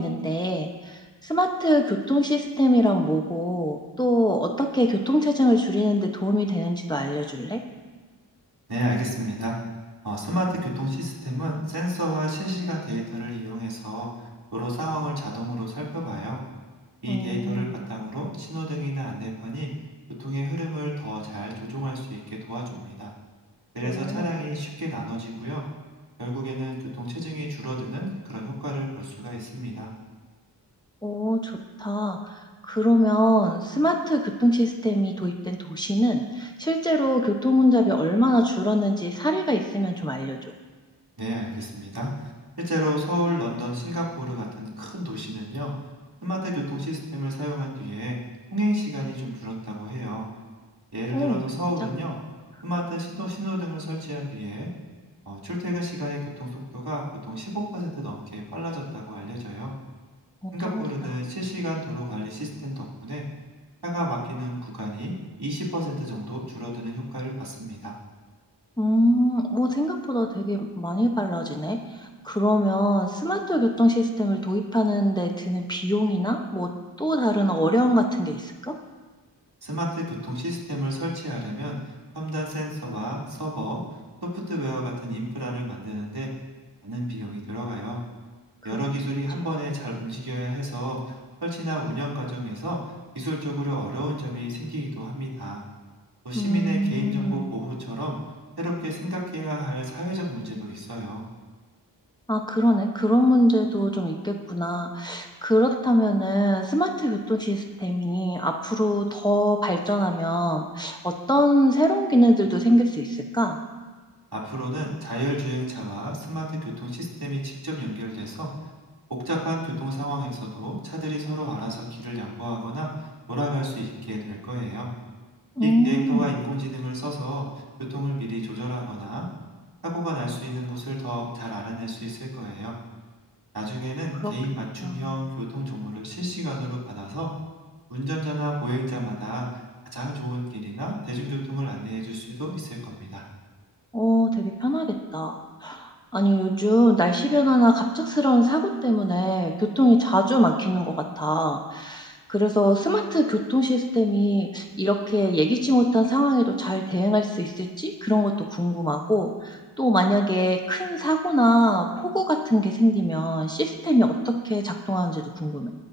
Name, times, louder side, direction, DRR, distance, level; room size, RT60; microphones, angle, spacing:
voice 1, 0.0-7.6 17.1-17.7 23.8-24.3 31.0-32.2 32.6-40.4 51.1-51.4 51.8-51.9 60.4-60.8 68.8-76.7 77.0-78.8 96.3-97.5 102.3-113.6 125.6-126.3 134.2-134.3 134.8-135.1 143.9-165.7, equal, 10° left, 3 dB, 1.0 m, -23 dB
voice 2, 8.7-9.5 10.0-16.4 17.0-19.7 20.2-23.1 23.7-25.6 26.2-29.9 41.2-42.3 42.6-45.7 46.2-48.1 48.5-50.3 50.9-52.2 52.6-54.7 55.2-59.7 60.5-63.2 63.8-65.1 65.4-67.9 79.6-83.8 84.2-86.3 86.8-88.0 88.6-92.8 93.1-95.6 96.2-98.2 98.6-101.2 114.3-118.5 119.2-124.9 125.6-127.5 127.9-129.3 129.8-132.7 133.5-137.3 137.9-139.6 139.9-143.2, equal, 55° right, -4 dB, 3.1 m, -31 dB
21.0 x 10.0 x 2.8 m, 1.4 s
wide cardioid pair, 45°, 44 cm